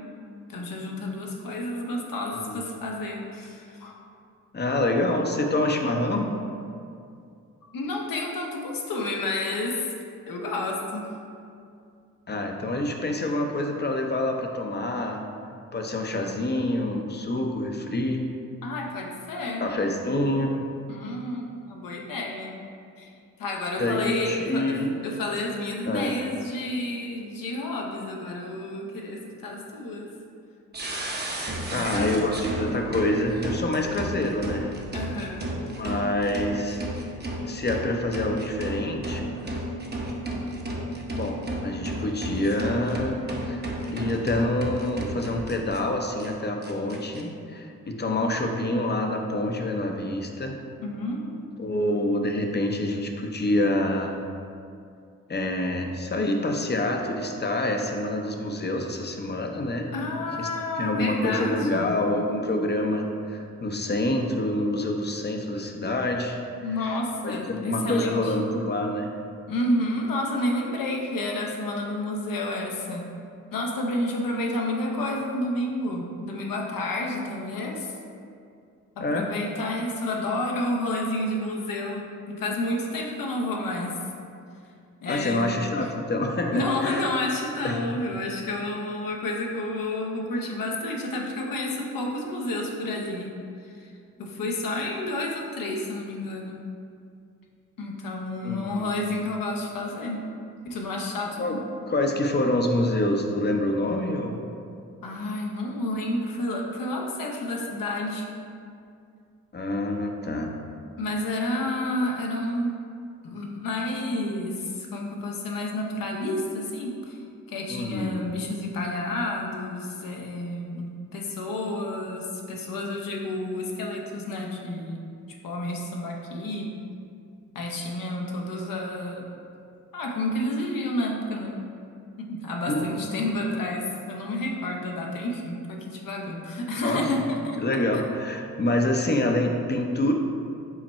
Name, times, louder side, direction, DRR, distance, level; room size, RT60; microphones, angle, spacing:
voice 1, 0.5-4.0 7.7-9.9 10.3-11.1 18.6-19.7 20.9-22.6 23.0-23.1 23.4-30.1 31.7-32.1 34.9-35.7 50.8-51.5 59.9-62.0 66.6-68.4 69.5-73.1 73.5-77.9 79.0-84.0 85.0-85.5 86.5-93.3 93.6-93.9 94.2-96.6 97.8-100.2 100.6-101.6 105.0-108.3 111.0-112.8 113.2-117.2 117.5-125.0 125.4-126.8 127.5-129.3 129.9-131.5 132.2-137.6, left 1 dB, 65° left, 0 dB, 0.8 m, -30 dB
voice 2, 4.5-6.3 12.3-15.3 15.7-18.3 19.6-20.6 23.8-24.9 25.9-26.2 31.7-34.7 35.7-36.8 37.4-39.2 41.1-43.6 43.9-50.6 51.6-54.2 55.3-60.5 60.8-66.4 66.8-66.9 67.2-69.1 79.0-79.3 85.1-87.1 87.6-87.8 98.4-99.0 101.4-104.5 109.5-110.5 117.7-118.2 132.7-133.1 136.7-137.1 137.6-140.1, left 1 dB, 30° left, 3 dB, 0.6 m, -27 dB
sound 1, 30.7-45.8 46.2-46.3 46.6-47.2, equal, 30° right, 0.8 m, -32 dB
5.7 x 2.2 x 4.2 m, 2.4 s
supercardioid pair, 40°, 36 cm